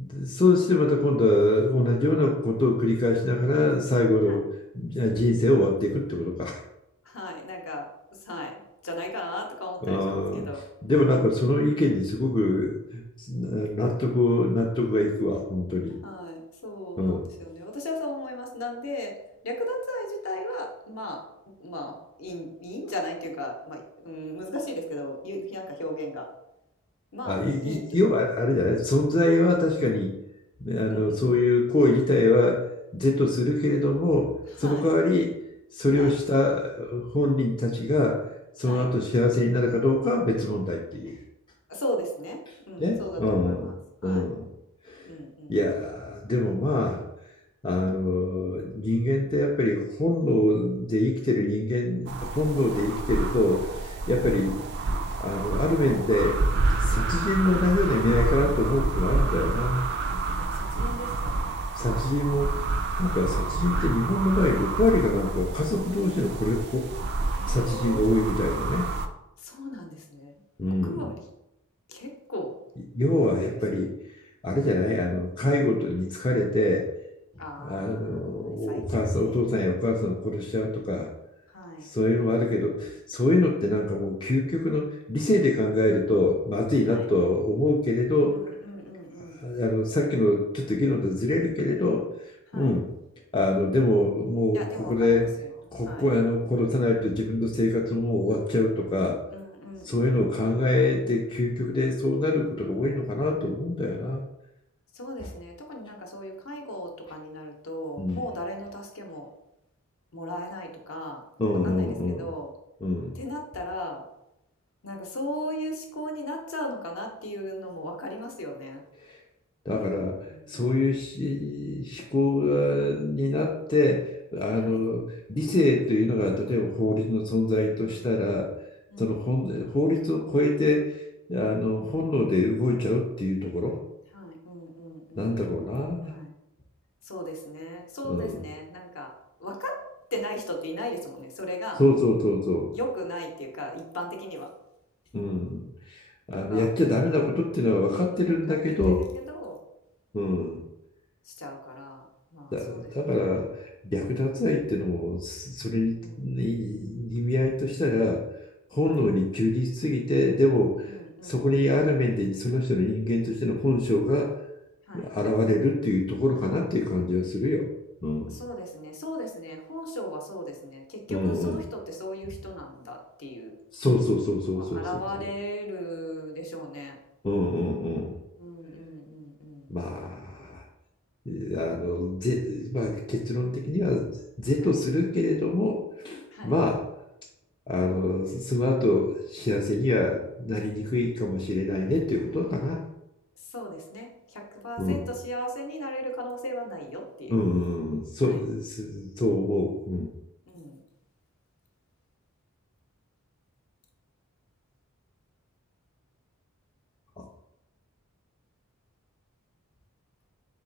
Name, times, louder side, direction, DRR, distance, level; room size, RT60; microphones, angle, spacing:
voice 1, 0.0-4.4 4.7-6.6 9.9-10.5 10.8-16.0 17.0-17.3 27.3-30.1 30.6-32.6 32.9-34.3 34.6-35.3 35.7-38.2 38.6-41.2 42.8-43.7 44.0-44.5 44.8-45.1 45.5-47.0 47.6-54.6 55.1-56.4 56.7-59.9 61.7-62.7 63.0-66.9 67.2-68.9 70.6-71.1 72.9-73.9 74.4-76.8 77.6-81.1 81.8-88.4 89.4-92.9 93.3-95.3 95.7-99.2 99.8-104.2 105.2-105.3 108.0-108.2 111.4-112.3 112.8-113.2 119.0-119.2 119.7-125.0 125.3-128.5 129.0-133.8 135.2-136.1 138.1-138.4 141.8-142.7 145.1-149.0 150.1-150.6 152.5-158.2 158.7-161.0 161.2-164.3 164.9-167.7 168.0-168.3 171.1-171.6 173.7-175.0 177.2-178.2 179.7-180.6 181.3-184.1 184.4-186.8 187.7-192.8 194.8-195.1 197.3-200.1, left 2 dB, 20° left, 0 dB, 0.4 m, -25 dB
voice 2, 7.0-7.9 8.2-10.6 16.0-19.1 19.4-21.2 21.6-26.3 27.1-27.8 30.9-31.2 34.6-34.9 36.0-36.1 38.7-38.9 41.7-42.4 42.7-44.3 45.1-45.6 52.7-53.0 54.0-54.5 57.0-57.2 60.3-61.6 63.0-63.5 67.3-68.1 69.4-71.3 71.9-72.5 73.2-73.6 77.4-79.8 81.5-82.9 86.9-87.1 88.3-89.4 92.5-92.7 94.5-95.5 95.9-96.1 99.3-100.7 104.9-109.3 110.1-111.2 111.6-112.5 113.1-114.0 114.8-118.8 120.3-120.8 124.6-124.8 127.6-128.1 128.9-129.2 134.1-135.7 136.1-136.3 137.0-139.1 139.4-139.8 140.1-141.8 142.7-144.5 146.5-146.7 147.9-148.6 148.8-149.6 151.3-152.0 152.3-152.9 155.7-156.2 158.8-159.0 160.9-161.7 164.9-165.1 168.3-173.5 174.5-177.0 178.4-179.7 184.6-184.8 186.3-186.5 193.4-197.3 198.2-198.4 200.5-200.8, left 1 dB, 65° left, 3 dB, 0.7 m, -36 dB
sound 1, 52.1-69.1, right 3 dB, 50° right, 0.3 m, -28 dB
3.6 x 2.9 x 3.9 m, 0.86 s
head